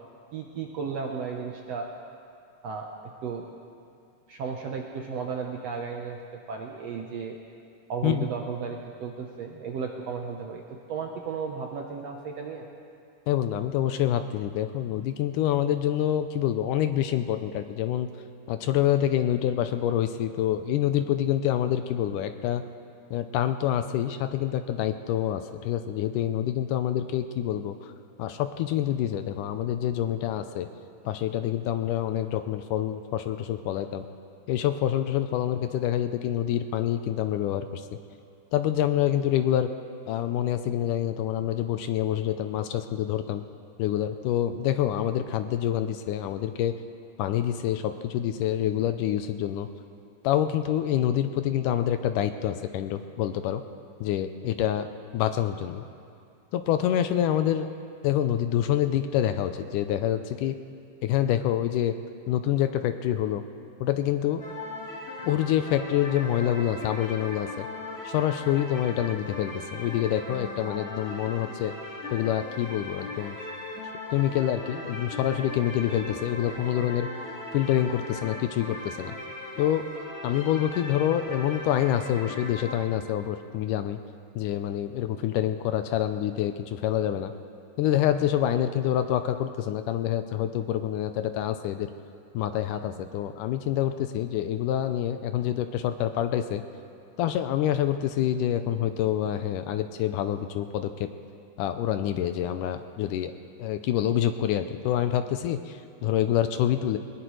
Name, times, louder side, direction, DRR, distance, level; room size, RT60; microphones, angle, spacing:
voice 1, 0.3-1.9 2.6-2.9 3.2-3.5 4.3-7.4 7.9-12.7, right 6 dB, 70° right, 1 dB, 1.7 m, -34 dB
voice 2, 13.3-18.1 18.5-22.6 23.1-27.9 28.2-30.7 31.1-34.0 34.5-37.8 38.5-39.7 40.1-43.4 43.8-46.8 47.2-49.7 50.2-53.6 54.0-54.9 55.1-55.8 56.5-57.7 58.0-60.6 61.0-61.9 62.3-63.4 63.8-64.4 65.2-67.7 68.0-71.7 72.1-73.4 74.1-77.1 77.5-79.1 79.6-79.8 80.2-84.0 84.4-87.3 87.8-91.9 92.3-96.6 97.2-101.1 101.6-103.3 103.6-107.0, left 11 dB, 80° left, 8 dB, 2.1 m, -26 dB
sound 1, 64.4-82.8, left 2 dB, 30° left, 2.2 m, -38 dB
21.0 x 20.0 x 3.2 m, 2.5 s
omnidirectional pair, 3.9 m